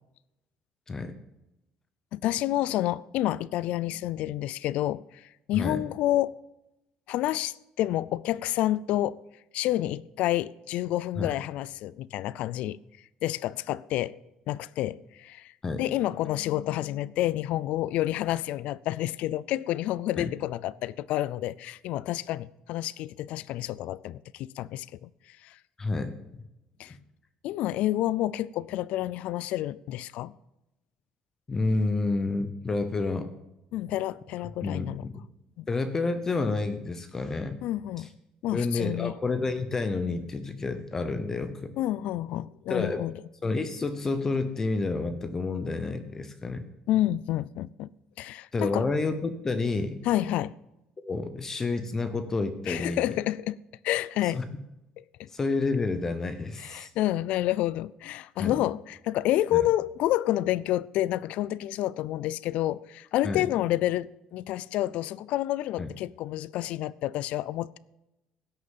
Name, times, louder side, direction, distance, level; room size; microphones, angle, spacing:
voice 1, 2.1-6.4 7.1-9.2 9.5-12.8 13.2-14.2 14.5-15.5 15.8-25.6 26.8-26.9 27.4-30.3 33.7-35.1 35.6-35.7 37.6-38.1 38.4-39.1 41.8-43.1 46.9-47.9 48.2-48.9 50.0-50.5 52.7-53.6 53.8-54.4 55.0-55.1 56.6-67.8, left 14 dB, 65° left, 0.4 m, -29 dB
voice 2, 25.8-26.1 26.9-27.0 31.5-33.3 34.6-35.1 35.7-37.6 38.0-38.1 38.5-41.7 42.7-43.1 43.4-46.7 48.5-50.0 51.0-53.0 54.2-54.5 55.3-56.9 58.4-58.6 59.5-59.7 63.2-63.4 65.8-65.9, left 3 dB, 20° left, 0.9 m, -29 dB
16.5 x 6.6 x 7.3 m
cardioid pair, 160°, 2 cm